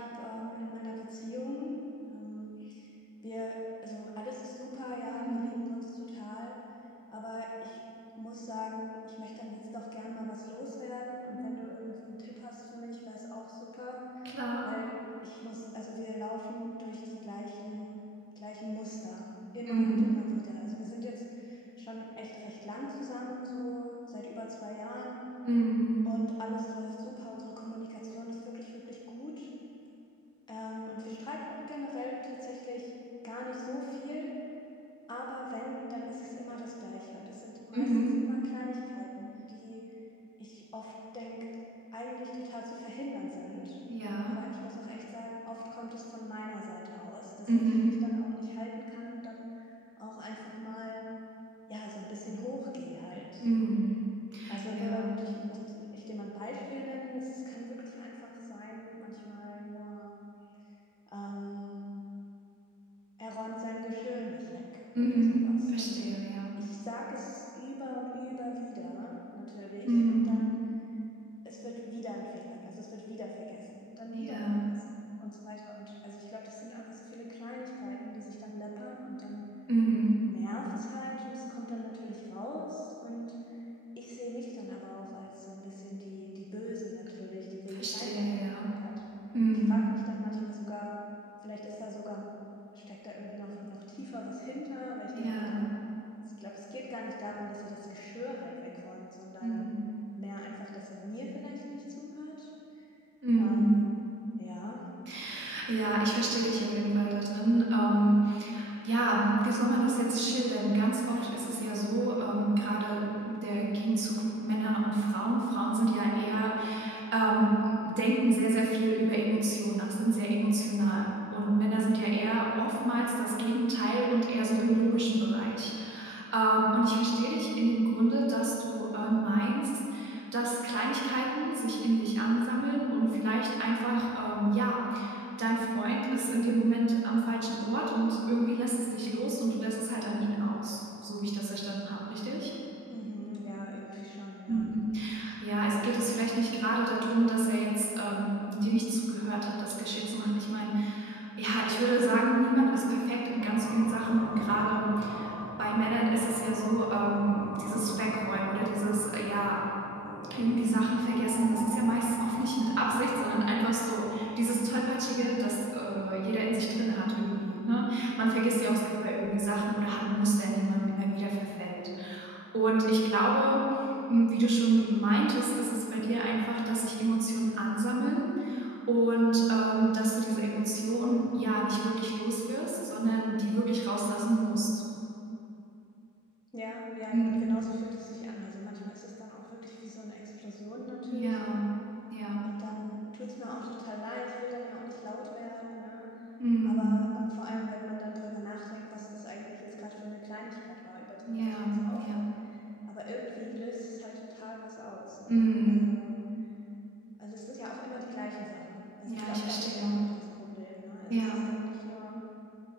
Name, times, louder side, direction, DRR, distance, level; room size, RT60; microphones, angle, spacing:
voice 1, 0.0-2.9 3.2-6.6 7.1-7.8 8.2-18.0 18.4-25.3 26.0-29.5 30.5-32.9 33.2-34.4 35.1-39.8 40.4-41.5 41.9-43.8 44.2-47.5 47.8-49.7 50.0-51.1 51.7-53.5 54.5-60.2 61.1-61.8 63.2-66.1 66.6-70.5 71.4-79.4 80.2-83.4 84.0-88.9 89.7-90.9 91.4-92.3 92.7-95.7 96.4-99.6 100.2-102.5 102.8-102.9 103.4-103.9 104.4-104.9 142.9-144.7 168.6-169.0 186.5-191.6 192.4-196.1 196.6-202.2 202.5-206.1 207.2-212.1, left 1 dB, 20° left, -3 dB, 1.2 m, -41 dB
voice 2, 5.1-5.5 14.3-14.7 19.7-20.0 25.4-26.1 37.7-38.1 43.9-44.3 47.5-47.9 53.4-54.0 54.3-55.1 64.9-65.4 65.7-66.6 69.8-70.4 74.1-74.6 79.7-80.2 87.8-88.7 89.3-89.9 95.1-95.7 99.4-99.9 103.2-103.8 105.1-142.5 144.5-155.3 155.6-159.6 160.3-184.7 187.1-187.5 191.1-191.7 192.1-192.5 196.4-196.9 201.3-202.2 205.3-205.8 209.1-210.0 211.1-211.4, right 2 dB, 55° right, -4 dB, 1.9 m, -28 dB
sound 1, 153.4-167.4, equal, 10° right, 1.8 m, -42 dB
12.5 x 7.4 x 3.7 m, 2.7 s
head